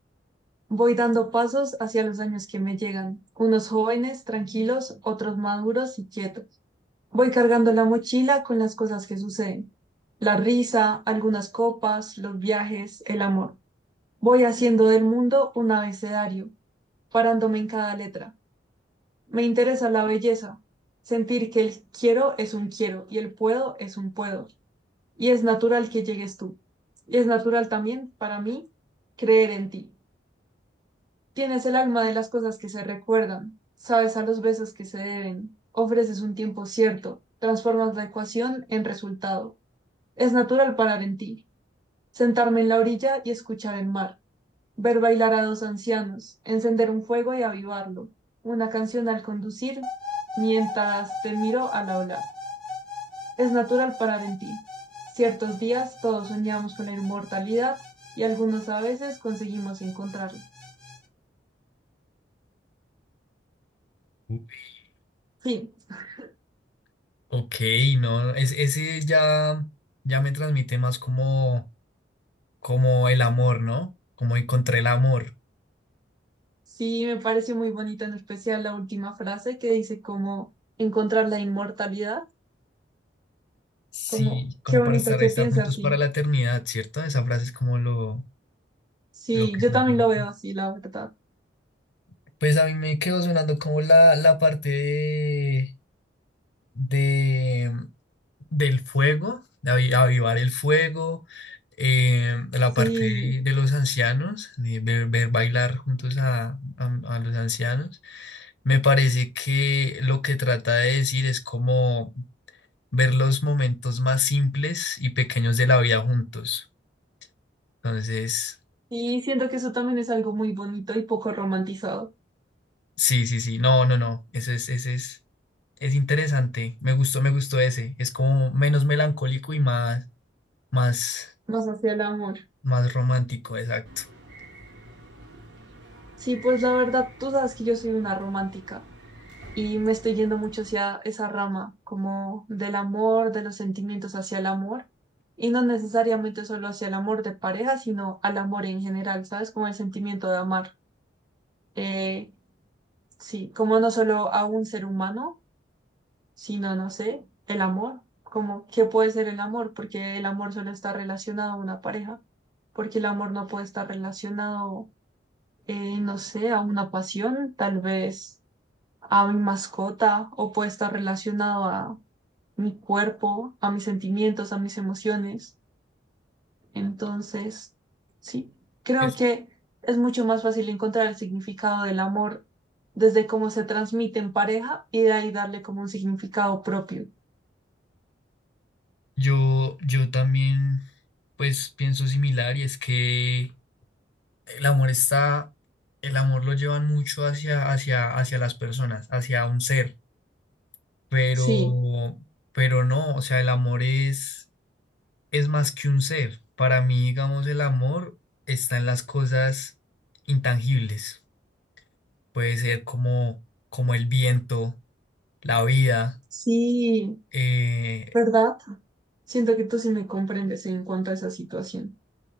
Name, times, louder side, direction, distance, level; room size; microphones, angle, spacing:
voice 1, 0.7-6.4 7.1-9.7 10.2-13.5 14.2-16.5 17.1-18.3 19.3-20.6 21.1-24.5 25.2-26.5 27.1-28.7 29.2-29.9 31.4-33.5 33.8-39.5 40.2-41.4 42.2-44.1 44.8-48.1 48.4-49.9 50.4-52.2 53.4-54.6 55.2-57.8 58.2-60.4 65.4-66.3 76.8-80.5 80.8-82.2 84.1-84.4 84.7-86.0 89.2-91.1 102.8-103.3 118.9-122.1 131.5-132.4 136.2-138.8 139.6-144.8 145.4-150.7 151.8-152.3 153.2-155.3 156.4-158.0 158.3-162.2 162.8-164.8 165.7-168.3 169.1-172.0 172.6-175.5 176.7-177.7 178.2-178.5 178.9-179.5 179.8-182.4 183.0-187.1 201.5-201.8 216.5-217.2 218.1-218.8 219.3-221.9, right 2 dB, 25° right, 0.5 m, -25 dB
sound 1, 49.8-61.0, left 4 dB, 5° left, 1.3 m, -37 dB
voice 2, 64.3-64.8 67.3-69.7 70.0-71.6 72.6-73.9 74.2-75.3 83.9-88.2 89.3-90.3 92.4-95.7 96.8-97.9 98.5-112.2 112.9-116.6 117.8-118.5 123.0-125.2 125.8-130.0 130.7-131.3 132.6-134.0 179.0-179.1 189.2-190.8 191.4-193.5 194.5-195.4 196.0-199.9 201.1-202.2 202.5-204.4 205.3-208.1 208.5-209.7 210.3-211.2 212.3-213.4 213.7-214.7 215.4-216.1 217.3-218.1, left 2 dB, 75° left, 0.8 m, -23 dB
sound 2, 133.9-140.7, right 1 dB, 70° right, 1.5 m, -46 dB
4.6 x 3.3 x 3.4 m
head